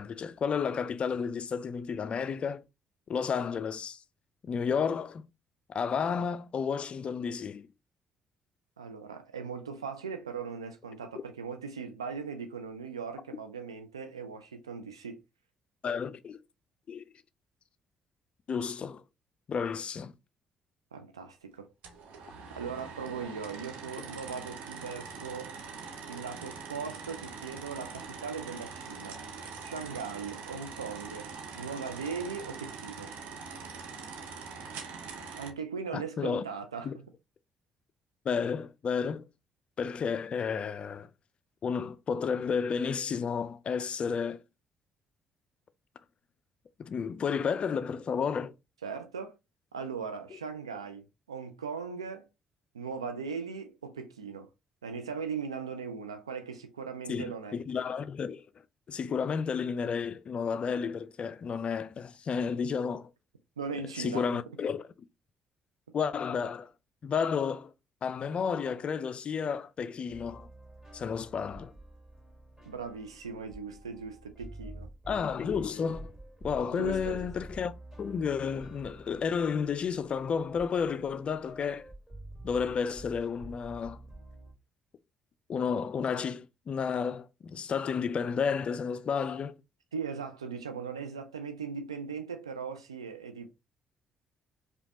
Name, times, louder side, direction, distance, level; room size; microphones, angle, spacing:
voice 1, 0.0-2.6 3.1-4.0 4.4-5.3 5.7-7.7 15.8-16.4 16.9-17.1 18.5-19.0 19.5-20.1 35.9-36.4 36.8-37.0 38.3-39.3 39.8-41.1 41.6-44.4 46.8-48.5 57.1-58.4 58.9-63.1 64.0-64.9 65.9-66.7 67.0-67.7 68.0-70.5 70.9-71.7 75.1-76.1 76.4-81.9 82.4-84.0 85.5-89.6, left 6 dB, 40° left, 0.3 m, -32 dB
voice 2, 8.8-15.2 20.9-21.7 22.5-25.5 26.1-29.2 29.6-33.1 35.4-36.9 48.8-49.3 49.7-52.3 52.7-54.5 54.8-57.6 63.6-64.3 72.6-74.9 76.7-77.3 89.9-93.5, right 5 dB, 85° right, 0.4 m, -39 dB
sound 1, 21.8-35.5, right 5 dB, 65° right, 0.7 m, -43 dB
sound 2, 70.1-84.5, right 1 dB, 15° right, 2.1 m, -48 dB
4.9 x 2.2 x 2.8 m
figure-of-eight pair, 45°, 3 cm